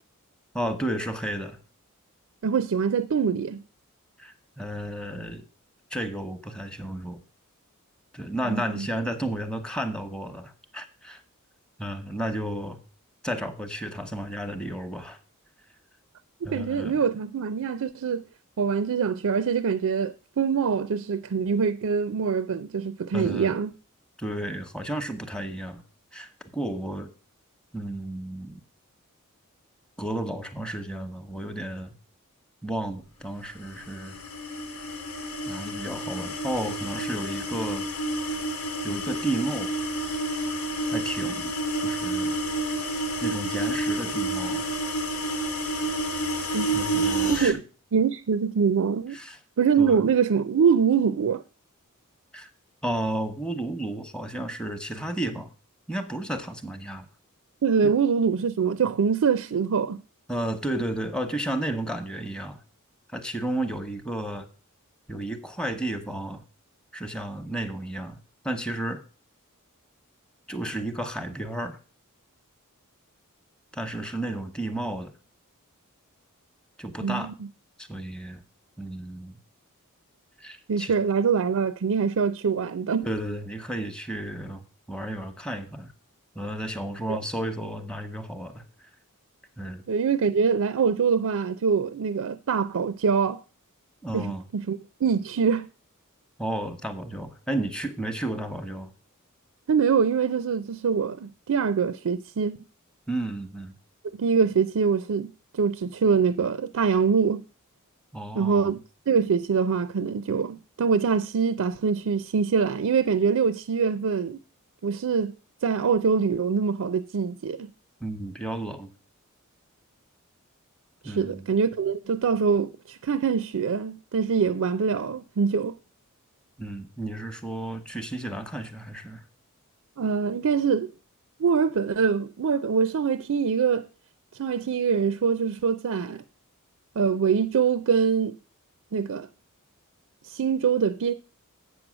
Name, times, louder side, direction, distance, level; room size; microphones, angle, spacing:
voice 1, 0.5-1.6 4.2-5.4 5.9-7.2 8.1-11.2 11.8-12.8 13.2-15.2 16.4-17.0 23.1-23.5 24.2-25.8 26.1-27.1 27.7-28.6 30.0-31.9 32.6-34.2 35.5-37.9 38.8-39.7 40.9-41.5 41.8-42.4 43.2-44.7 46.7-47.6 49.1-49.4 49.8-50.0 52.3-52.5 52.8-55.5 55.9-57.1 57.8-57.9 60.3-62.6 63.1-64.5 65.1-66.4 66.9-68.2 68.4-69.0 70.5-71.8 73.7-75.1 76.8-77.3 77.8-78.4 78.8-79.4 80.4-81.0 83.0-85.9 86.3-88.9 89.6-89.8 94.0-94.4 96.4-98.9 103.1-103.7 108.1-108.7 118.0-118.9 121.0-121.5 126.6-129.2, right 1 dB, 5° left, 0.9 m, -32 dB
voice 2, 2.4-3.6 8.4-8.9 16.5-18.2 18.6-23.7 46.5-46.7 47.3-47.5 47.9-49.2 49.6-51.4 57.6-60.0 77.0-77.3 80.7-83.1 87.1-87.2 89.9-93.4 94.1-95.7 99.7-102.6 104.1-107.4 108.3-108.8 109.1-114.4 114.8-115.3 115.6-117.7 121.0-125.8 130.0-130.9 131.4-133.9 134.4-136.2 137.0-138.4 138.9-139.3 140.2-141.1, right 6 dB, 65° right, 0.4 m, -24 dB
sound 1, 33.6-47.6, right 1 dB, 90° left, 1.5 m, -29 dB
8.2 x 6.2 x 6.1 m
head